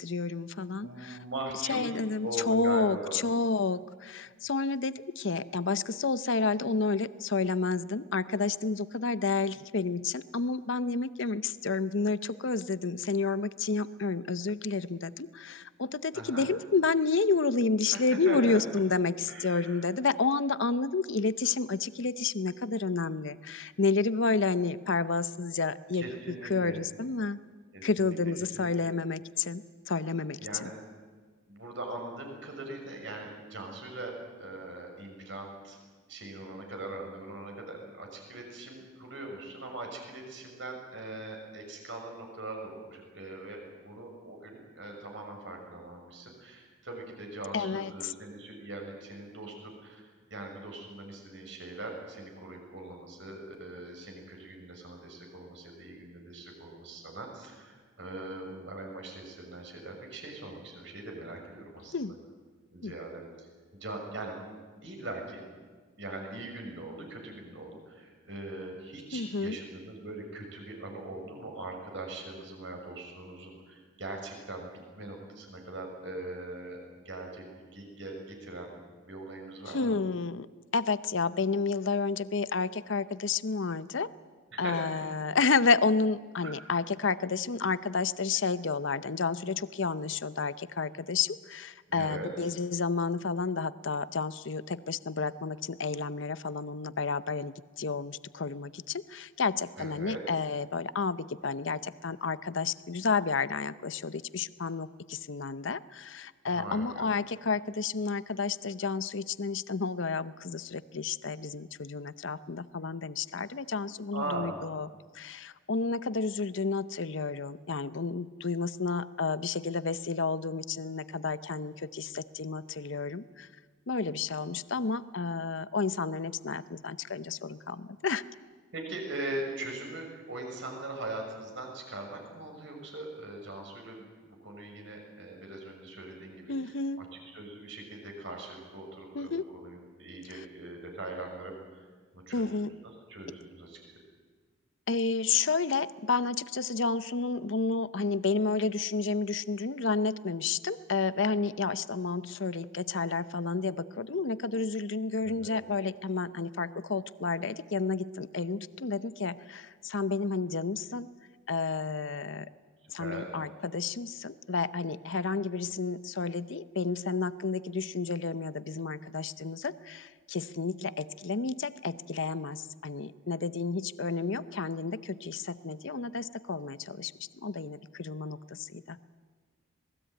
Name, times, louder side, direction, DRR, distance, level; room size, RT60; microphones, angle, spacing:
voice 1, 0.0-1.2 1.7-26.1 26.5-27.4 27.8-30.7 47.5-48.1 61.9-62.2 62.8-62.9 69.1-69.6 79.7-80.5 80.7-84.1 84.6-114.9 115.2-123.5 123.9-128.2 136.5-137.0 139.1-139.4 142.3-142.7 144.9-161.1 161.5-162.5 162.9-177.1 177.4-179.0, left 4 dB, 70° left, 15 dB, 0.7 m, -30 dB
voice 2, 0.8-1.8 2.2-3.2 16.1-16.5 17.9-18.8 19.3-19.8 25.9-26.8 27.7-28.9 30.3-30.7 31.5-34.1 34.4-35.8 36.1-62.2 62.7-63.5 63.7-64.4 64.8-65.4 66.0-78.7 79.1-80.0 84.5-85.2 86.4-86.5 91.9-92.5 99.8-100.2 106.4-107.2 114.1-114.6 128.7-141.9 142.1-142.7 143.1-143.8 155.2-155.5 162.8-163.4, right 2 dB, 65° right, 2 dB, 6.3 m, -41 dB
26.5 x 19.5 x 9.1 m, 1.5 s
head